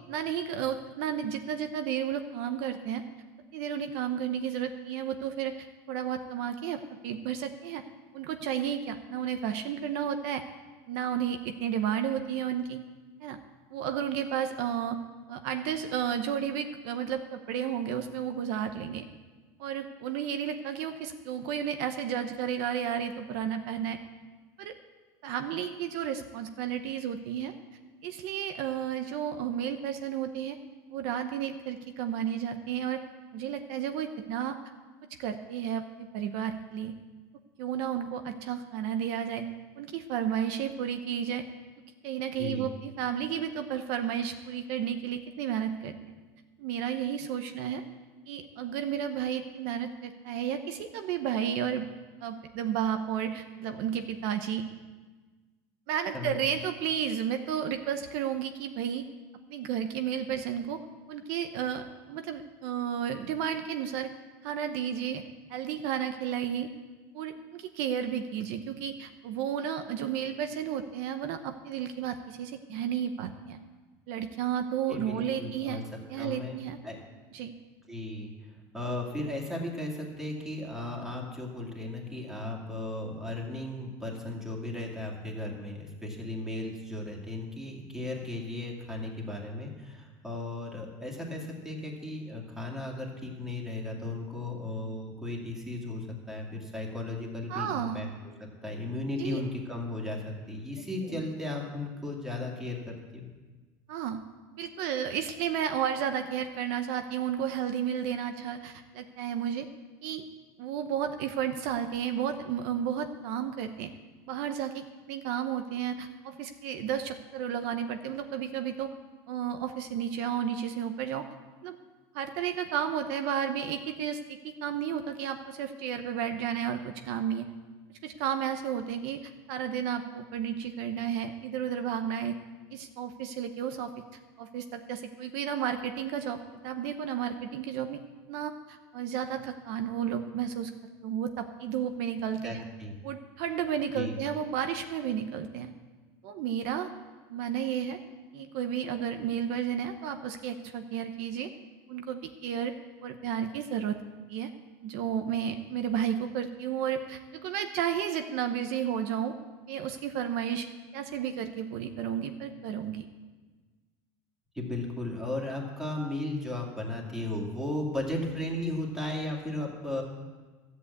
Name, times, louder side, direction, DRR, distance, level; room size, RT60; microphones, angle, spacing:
voice 1, 0.1-3.0 3.5-7.8 8.1-10.4 10.9-12.8 13.2-13.4 13.7-15.0 15.3-19.0 19.6-24.0 24.6-24.7 25.2-27.5 28.0-30.6 30.9-33.0 33.3-34.6 35.2-36.9 37.6-39.4 39.8-41.4 42.0-45.9 46.6-47.8 48.3-51.9 52.2-54.7 55.9-59.0 59.5-60.8 61.1-61.8 62.1-64.1 64.4-65.2 65.5-66.7 67.1-73.6 74.1-75.8 76.1-76.8 77.3-77.5 97.5-98.0 99.2-99.4 101.1-101.2 103.9-104.2 104.6-109.7 110.0-110.2 110.6-113.9 114.3-118.9 119.3-121.3 121.6-121.8 122.1-127.5 128.0-132.4 132.7-133.9 134.4-136.4 136.6-138.0 138.3-140.7 141.0-142.6 143.0-145.7 146.2-146.9 147.3-148.0 148.3-151.5 151.9-152.7 153.0-154.0 154.3-154.5 154.8-159.3 159.7-160.7 160.9-163.0, right 9 dB, 65° right, 7 dB, 0.9 m, -32 dB
voice 2, 42.4-42.7 56.1-56.4 74.9-75.8 76.2-76.5 76.8-77.0 77.9-98.1 98.4-103.3 142.4-142.9 143.9-144.2 164.5-170.0, left 2 dB, 5° right, -1 dB, 2.2 m, -35 dB
14.0 x 8.1 x 8.2 m, 1.3 s
cardioid pair, 175°, 9 cm